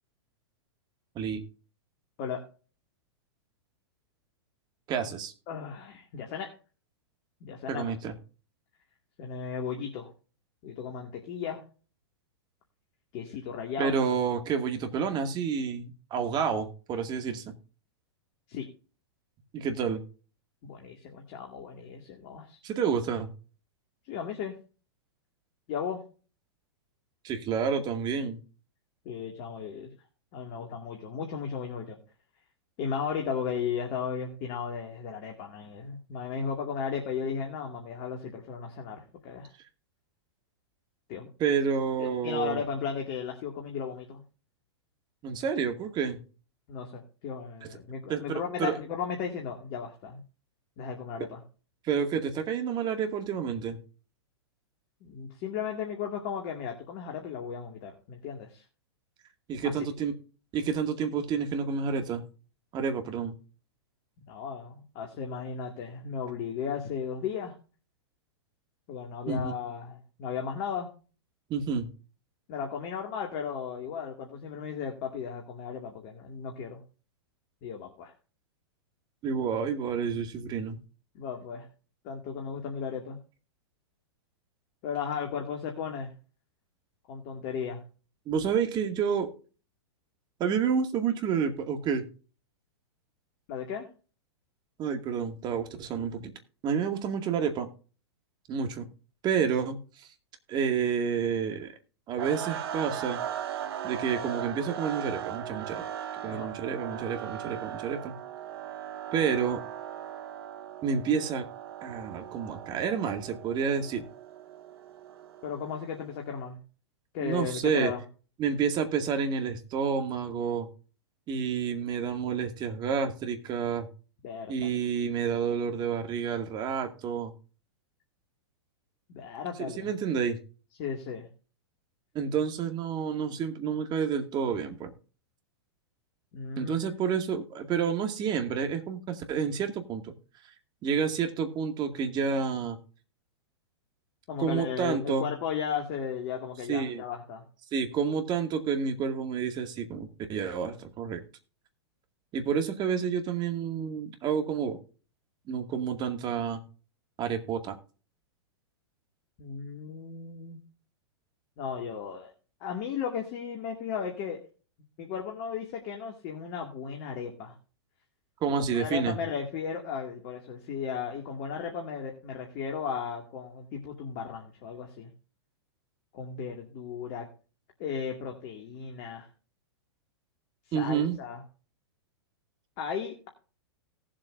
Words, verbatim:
Oli, Hola. ¿qué haces? Ay, ya cené, ya ¿Qué cenamos. comiste? Cené bollito, bollito con mantequilla, quesito rallado. Pero, ¿qué bollito pelón? Así ahogado, por así decirse. Sí, ¿Y qué tal? buenísimo, chamo, buenísimo. ¿Sí te gusta? Sí, a mí sí. ¿Y a vos? Sí, claro, también. Sí, chamo, y- a mí me gusta mucho, mucho, mucho, mucho, mucho. Y más ahorita porque ya estaba bien obstinado de, de la arepa, man. Mami me dijo para comer arepa y yo dije, no, mami, déjalo así, prefiero no cenar, porque, tío, estoy obstinado de la Pero, arepa en plan de que la sigo comiendo y la vomito. ¿en serio? ¿Por qué? No sé, tío, eh, Este- mi, mi cuerpo Pero, me está, mi pero, cuerpo me está diciendo, ya basta, deja de comer arepa. pero, ¿qué? ¿Te está cayendo mal la arepa últimamente? Simplemente mi cuerpo es como que, mira, tú comes arepa y la voy a vomitar, ¿me entiendes? ¿Y qué tanto Así. tiempo, y qué tanto tiempo tienes que no comes arepa? Arepa, perdón. No, hace, imagínate, me obligué hace dos días, porque no había, Ujú, no había más nada. ujú. Me la comí normal, pero igual, el cuerpo siempre me dice, papi, deja de comer arepa porque no, no quiero. Y yo, va pues, Igual, igual, eso es sufriendo. va pues, tanto que me gusta a mí la arepa. Pero ajá, el cuerpo se pone con tontería. Vos sabéis que yo, a mí me gusta mucho la arepa, ok. ¿La de qué? Ay, perdón, estaba bostezando un poquito. A mí me gusta mucho la arepa, mucho. Pero eh, a veces pasa de que como que empiezo a comer mucha arepa, mucha, mucha arepa. Estoy comiendo Ajá. mucha arepa, mucha arepa, mucha arepa, mucha arepa. Pero me empieza a, como a caer mal, se podría decir. Pero ¿cómo así que te empieza a quedar mal? No ¿Qué, qué te da? sé, me empieza a pesar en el estómago y me da molestias gástricas Vértale, y me da dolor de barriga al rato. Sí, sí me vértale. entendéis. Sí, sí. Entonces no, no siempre, no me cae del todo bien, pues. Entonces Mm, por eso, pero no siempre, es como que hasta en cierto punto. Llega a cierto punto que ya, como que el, como el- el tanto, cuerpo ya se, ya como que ya, ya sí, basta. sí, como tanto que mi cuerpo me dice así, como que ya basta, correcto. Y por eso es que a veces yo también hago como, no como tanta arepota. Mm, no, yo. A mí lo que sí me he fijado es que mi cuerpo no dice que no si es una buena arepa. ¿Cómo Con así buena arepa me define? refiero a, por eso sí, a- y con buena arepa me, me refiero a con tipo tumbarrancho, algo así. Con verdura, eh, proteína, Ujú. salsa. Ahí,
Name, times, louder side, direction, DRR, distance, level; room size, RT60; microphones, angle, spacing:
voice 1, 1.2-1.5 4.9-5.3 7.7-8.1 13.8-17.5 19.5-20.0 22.6-23.3 27.2-28.4 41.4-42.6 45.2-46.2 48.1-48.8 51.8-53.8 59.5-60.1 60.5-62.3 62.7-63.4 69.3-69.5 71.5-71.9 79.2-80.8 88.3-89.3 90.4-92.0 94.8-96.3 96.6-97.7 98.5-98.9 99.2-100.1 100.5-101.7 102.1-103.2 103.8-105.8 106.2-108.1 109.1-109.6 110.8-111.5 111.8-114.1 117.2-117.9 118.4-120.7 121.3-123.9 124.5-127.3 129.8-130.4 132.1-134.9 136.6-140.1 140.8-142.8 144.4-145.3 146.7-147.0 147.7-151.2 152.3-154.8 155.5-156.6 157.2-157.8 168.4-169.2 180.7-181.2, right 6 dB, 30° right, 6 dB, 2.1 m, -29 dB
voice 2, 5.5-6.5 7.4-7.9 9.2-10.1 10.6-11.6 13.1-14.0 18.5-18.7 20.6-22.6 24.0-24.5 25.7-26.0 29.1-29.9 30.3-32.0 32.8-39.5 41.1-41.3 42.0-44.2 46.7-50.2 50.8-51.4 55.0-58.6 59.6-59.9 64.3-67.5 68.9-70.9 72.5-76.8 77.6-78.1 81.1-81.7 82.0-83.2 84.8-86.1 87.1-87.8 88.3-88.5 93.5-93.9 106.3-106.5 115.4-116.6 117.1-118.0 124.2-124.7 129.1-129.9 130.8-131.3 136.3-137.0 144.3-147.4 159.4-160.6 161.6-162.3 162.6-164.4 165.0-167.5 168.7-175.1 176.1-177.3 177.8-179.3 180.7-181.4 182.8-183.3, left 7 dB, 45° left, 2 dB, 2.2 m, -35 dB
sound 1, 102.2-116.3, right 10 dB, 60° right, 1.5 m, -38 dB
18.5 x 7.6 x 2.6 m, 0.36 s
hypercardioid pair, 110°, 14 cm